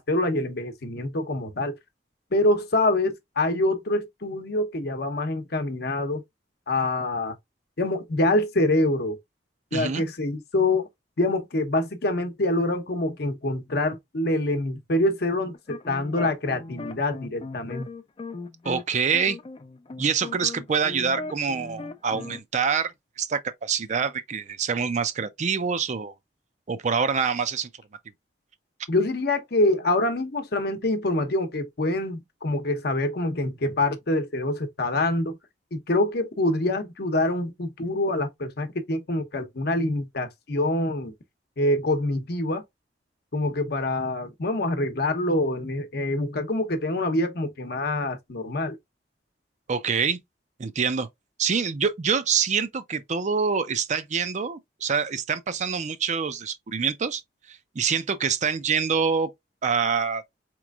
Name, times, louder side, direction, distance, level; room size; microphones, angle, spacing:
voice 1, 0.0-1.8 2.3-6.2 6.7-7.3 7.8-9.2 9.7-10.9 11.2-17.9 28.9-35.4 35.7-41.1 41.6-42.6 43.3-48.8, left 2 dB, 60° left, 0.8 m, -25 dB
voice 2, 9.7-10.0 18.7-19.4 20.0-26.1 26.7-27.7 49.7-50.2 50.6-51.1 51.4-57.2 57.5-59.3 59.6-60.2, right 6 dB, 40° right, 0.5 m, -26 dB
sound 1, 15.5-18.8 19.1-22.4, left 3 dB, 30° left, 0.4 m, -38 dB
4.3 x 3.0 x 2.3 m
head